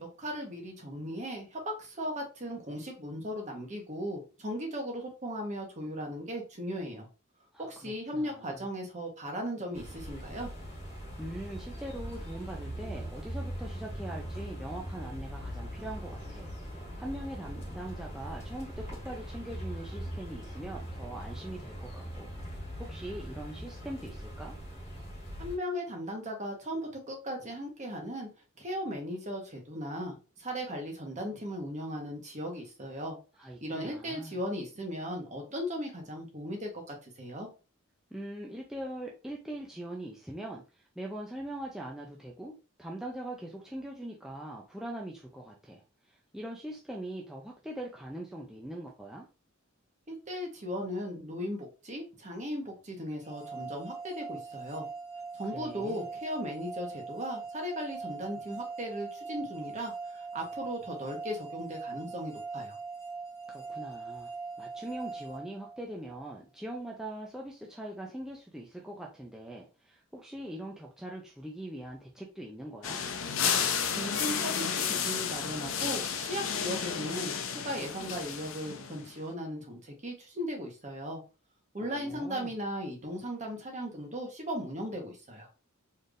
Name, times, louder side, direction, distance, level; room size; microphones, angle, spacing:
voice 1, 0.0-7.1 7.6-10.5 25.4-28.3 28.6-33.2 33.6-37.5 50.1-54.9 55.3-62.8 73.9-81.2 81.7-85.5, equal, 35° right, 1.2 m, -37 dB
voice 2, 7.5-8.6 11.2-16.5 17.0-24.6 33.4-34.4 38.1-42.5 42.8-49.3 55.5-56.0 63.5-73.0 81.8-82.5, right 1 dB, 5° right, 0.5 m, -42 dB
sound 1, 9.7-25.6, equal, 30° left, 1.5 m, -41 dB
sound 2, 53.2-66.2, right 4 dB, 15° left, 0.9 m, -41 dB
sound 3, 72.8-79.1, left 7 dB, 75° left, 0.6 m, -32 dB
4.3 x 3.3 x 2.5 m
head